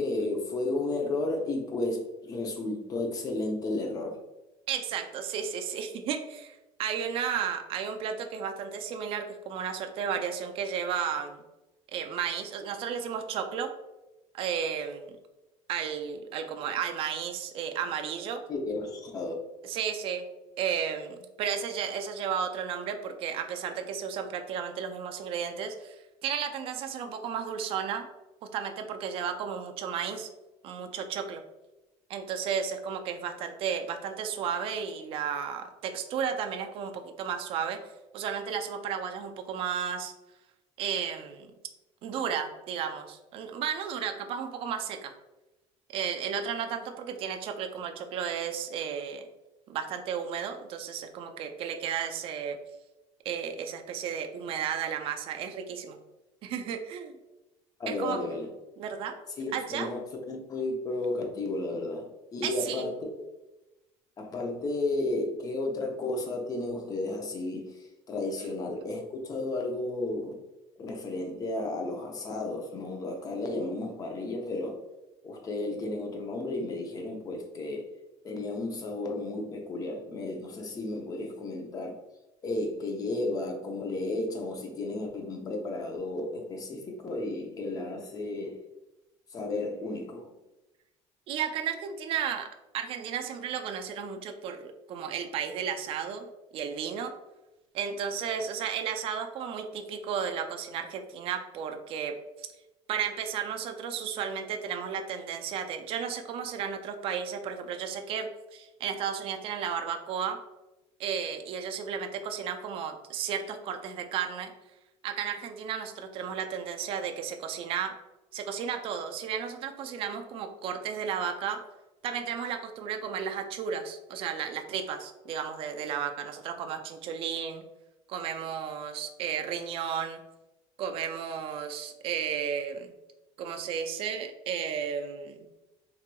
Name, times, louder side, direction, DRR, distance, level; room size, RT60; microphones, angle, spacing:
voice 1, 0.0-4.2 18.5-19.3 57.8-58.5 59.4-63.2 64.2-70.4 70.8-74.8 75.2-77.9 78.2-82.0 82.4-88.7 89.3-90.3, left 2 dB, 30° left, 2 dB, 0.6 m, -33 dB
voice 2, 4.7-11.4 11.9-13.7 14.3-15.1 15.7-18.4 19.6-20.3 20.6-28.1 28.4-30.3 30.6-31.4 32.1-37.8 38.1-40.1 40.8-41.5 42.0-45.1 45.9-49.2 49.7-52.6 53.2-56.0 56.4-57.1 57.9-58.2 58.8-59.1 59.5-59.9 62.4-62.9 91.3-92.5 92.7-96.3 96.5-97.1 97.7-102.2 102.9-110.4 111.0-114.5 115.0-117.9 118.3-121.6 122.0-127.6 128.1-130.2 130.8-132.9 133.4-135.5, right 7 dB, 50° right, 5 dB, 0.4 m, -33 dB
3.9 x 2.9 x 2.2 m, 1.0 s
cardioid pair, 145°, 12 cm